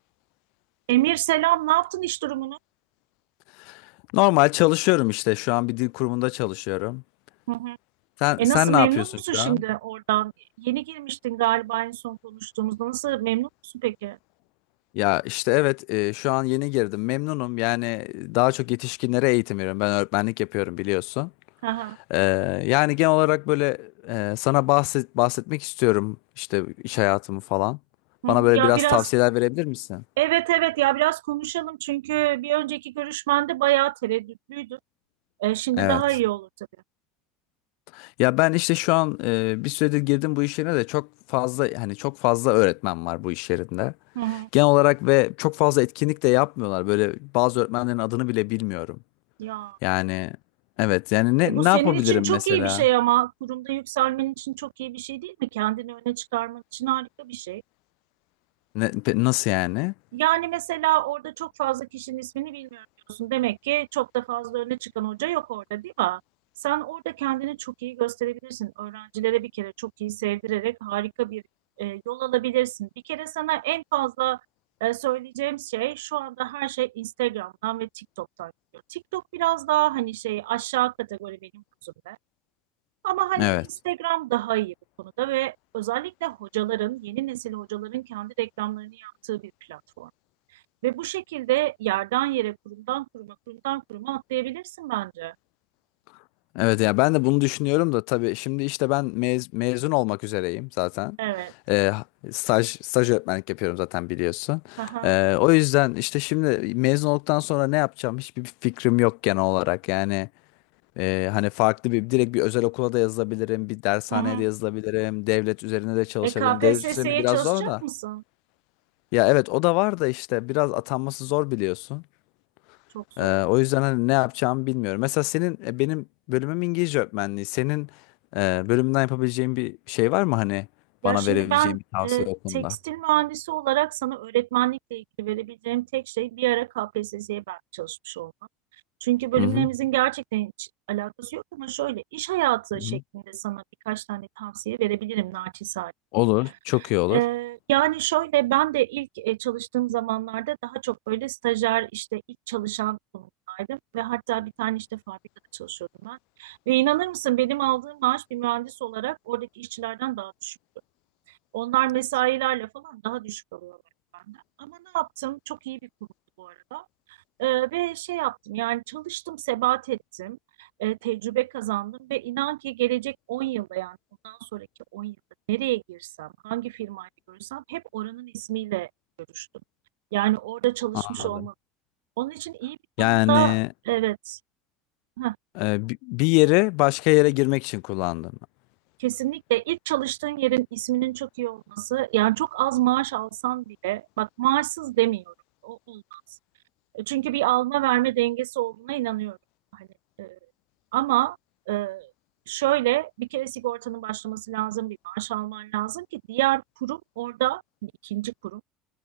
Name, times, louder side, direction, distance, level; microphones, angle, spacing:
voice 1, 0.9-2.6 7.5-7.8 8.4-10.3 10.6-14.2 21.6-22.0 28.2-29.0 30.2-34.8 35.4-36.5 44.1-44.5 49.4-49.8 51.5-57.6 60.1-66.2 66.6-71.4 71.8-74.4 74.8-78.5 78.9-82.2 83.0-83.5 83.8-90.1 90.8-95.3 101.2-101.5 104.8-105.1 114.1-114.5 116.2-118.2 122.9-123.4 131.0-131.8 132.0-138.3 139.0-145.9 147.1-152.2 152.5-155.2 155.5-160.5 161.5-163.8 164.1-165.8 166.4-166.8 167.4-170.4 170.8-174.0 174.2-174.7 174.9-175.1 175.5-178.9 179.3-179.5 180.1-181.5 182.2-183.6 183.9-184.4 185.2-185.4 189.0-195.3 195.6-196.2 196.9-199.4 199.7-199.9 200.2-200.3 200.9-201.4 201.7-202.1 202.5-208.6, right 17 dB, 90° right, 4.9 m, -27 dB
voice 2, 4.1-7.0 8.2-9.1 9.3-9.6 14.9-21.3 22.1-27.8 28.3-30.0 35.8-36.0 37.9-43.9 44.5-49.0 49.8-50.4 50.8-52.8 58.7-59.9 83.4-83.6 96.5-101.2 101.7-110.3 111.0-117.8 119.1-122.0 123.2-127.9 128.3-130.7 131.0-132.8 139.4-139.7 142.8-143.0 146.1-147.2 181.2-181.4 183.0-183.7 185.6-188.3, left 35 dB, 75° left, 2.1 m, -23 dB
supercardioid pair, 90°, 0 cm